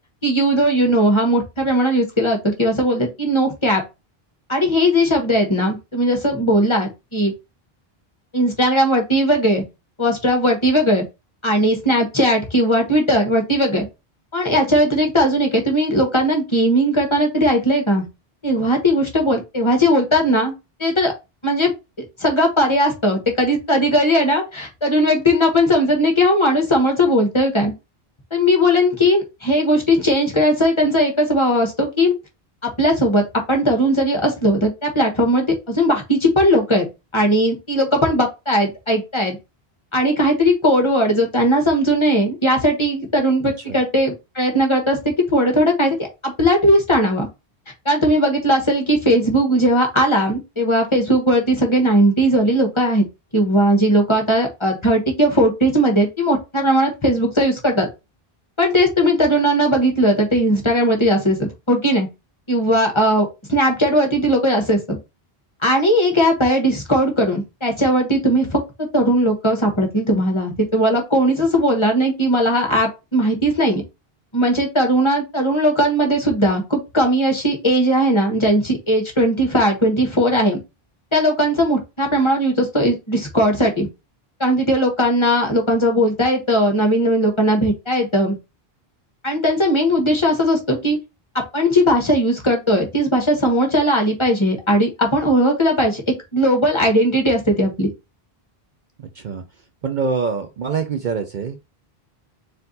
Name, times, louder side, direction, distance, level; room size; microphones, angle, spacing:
voice 1, 0.2-3.8 4.5-7.3 8.3-9.6 10.0-11.0 11.4-13.8 14.3-18.1 18.4-20.5 20.8-21.1 21.4-21.7 22.2-27.7 28.3-32.1 32.6-36.9 37.1-39.4 39.9-46.0 46.2-47.3 47.8-53.1 53.3-57.9 58.6-62.1 62.5-65.0 65.6-68.6 68.9-73.8 74.3-80.6 81.1-83.9 84.4-88.4 89.2-91.0 91.3-97.9, equal, 30° left, 1.2 m, -18 dB
voice 2, 99.8-101.7, right 5 dB, 55° right, 0.6 m, -24 dB
4.4 x 2.6 x 3.9 m
omnidirectional pair, 1.0 m